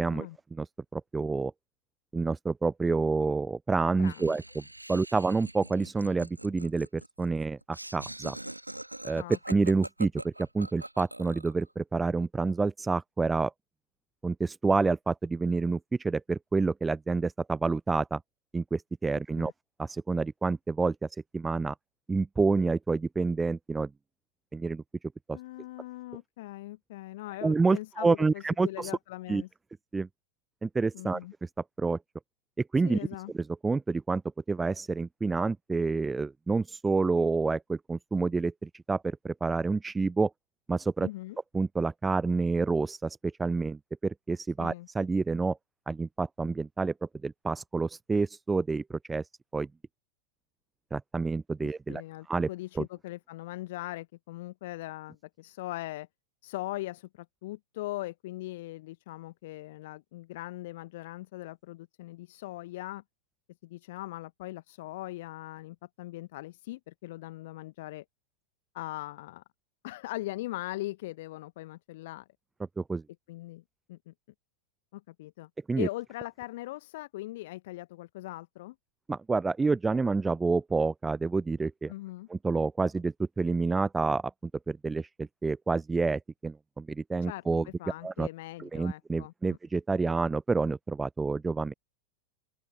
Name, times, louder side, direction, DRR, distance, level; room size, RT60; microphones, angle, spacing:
voice 1, 0.0-1.5 2.1-4.6 4.9-8.4 9.0-13.5 14.2-18.2 18.5-19.5 19.8-21.1 21.3-21.7 22.1-23.9 24.5-24.8 25.3-25.4 27.4-28.9 29.3-29.4 29.9-30.1 30.6-31.5 31.8-32.0 32.6-33.0 33.3-34.2 34.5-40.3 40.7-41.1 41.5-45.6 45.9-49.7 50.9-52.0 52.3-52.5 52.8-52.9 72.8-73.0 75.7-75.9 79.1-81.9 82.3-87.7 88.0-88.3 88.6-91.7, right 4 dB, 10° right, 0.6 m, -28 dB
voice 2, 4.0-4.3 9.1-9.4 19.4-19.5 25.3-29.5 30.9-31.3 32.8-33.3 41.0-41.4 44.6-44.9 51.6-56.1 56.4-63.0 63.6-68.0 68.7-69.4 69.8-72.2 73.3-73.6 73.9-74.1 74.9-75.5 75.8-78.7 81.9-82.3 87.2-89.6, left 18 dB, 55° left, 0.9 m, -40 dB
Laughter, 4.0-11.6, right 1 dB, 85° right, 2.6 m, -43 dB
open air
figure-of-eight pair, 90°, 0 cm